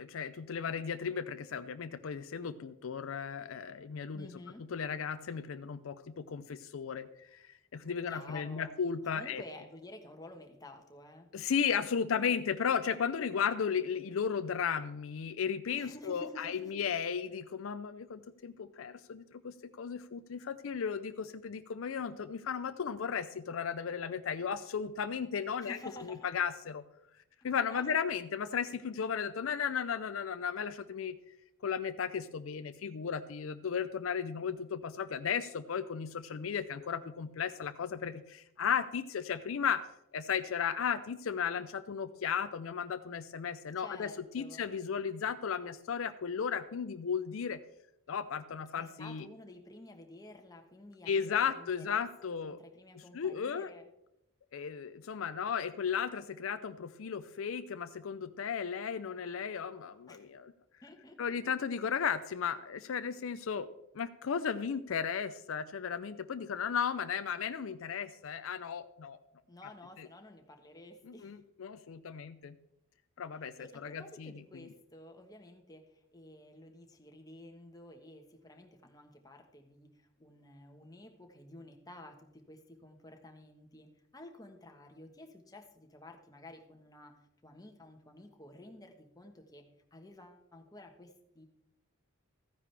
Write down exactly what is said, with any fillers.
cioè tutte le varie diatribe perché sai ovviamente poi essendo tutor, ehm, i miei alunni, Mh-mh. soprattutto le ragazze, mi prendono un po' c tipo confessore e quindi vengono a fare il mea Chiaro. culpa e Comunque vuol dire che è un ruolo meritato, eh. Sì, assolutamente, però cioè quando riguardo le le i loro drammi e ripenso ai miei, dico: "Mamma mia quanto tempo ho perso dietro queste cose futili." Infatti io glielo dico sempre, dico: "Ma io non to" mi fanno: "Ma tu non vorresti tornare ad avere la mia età?" Io: "Assolutamente no, neanche se mi pagassero." Mi fanno: "Ma veramente? Ma saresti più giovane?" Ho detto: "No, no, no, no, no, no, no, no, a me lasciatemi con la mia età che sto bene, figurati, a dover tornare di nuovo in tutto il passato che adesso poi con i social media che è ancora più complessa la cosa perché: "Ah, tizio" cioè prima, ehm, sai c'era: "Ah, tizio mi ha lanciato un'occhiata o mi ha mandato un SMS." No, adesso: "Tizio ha Certo. visualizzato la mia storia a quell'ora, quindi vuol dire" no, partono a È stato farsi uno dei primi a vederla, quindi ha mostrato Esatto, interesse, son tra i esatto. primi a Sì, eh. comparire. E insomma no, e quell'altra si è creata un profilo fake, ma secondo te è lei, non è lei? Oh mamma mia. E ogni tanto dico: "Ragazzi, ma cioè nel senso, ma cosa vi interessa?" Cioè veramente poi dicono: "No, ma dai, ma a me non mi interessa, eh." Ah no, no, no, No, infatti no, se no non ne parleresti. Mh-mh, no, assolutamente. Però vabbè sai E so' a proposito di ragazzini quindi questo, ovviamente, ehm, lo dici ridendo e sicuramente fanno anche parte di un un'epoca e di un'età tutti questi comportamenti. Al contrario, ti è successo di trovarti magari con una tua amica, un tuo amico, renderti conto che aveva ancora questi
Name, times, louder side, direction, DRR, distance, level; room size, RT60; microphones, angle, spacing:
voice 1, 0.0-4.3 4.7-7.5 7.7-9.4 11.3-26.8 27.4-31.2 31.6-39.8 40.1-47.6 48.1-49.3 51.1-52.6 52.9-53.7 54.5-60.5 61.2-63.7 63.9-69.2 70.0-70.1 71.0-72.6 73.2-74.3, left 7 dB, 70° left, 12 dB, 0.5 m, -35 dB
voice 2, 4.1-4.7 8.1-8.8 9.1-11.3 15.7-16.7 25.6-26.3 27.7-27.8 43.8-44.7 48.8-53.9 60.1-60.2 60.8-61.5 69.5-71.4 73.6-83.9 84.1-87.1 87.4-89.7 89.9-91.4, left 1 dB, 20° left, 4 dB, 1.2 m, -52 dB
14.5 x 9.8 x 3.3 m, 0.84 s
head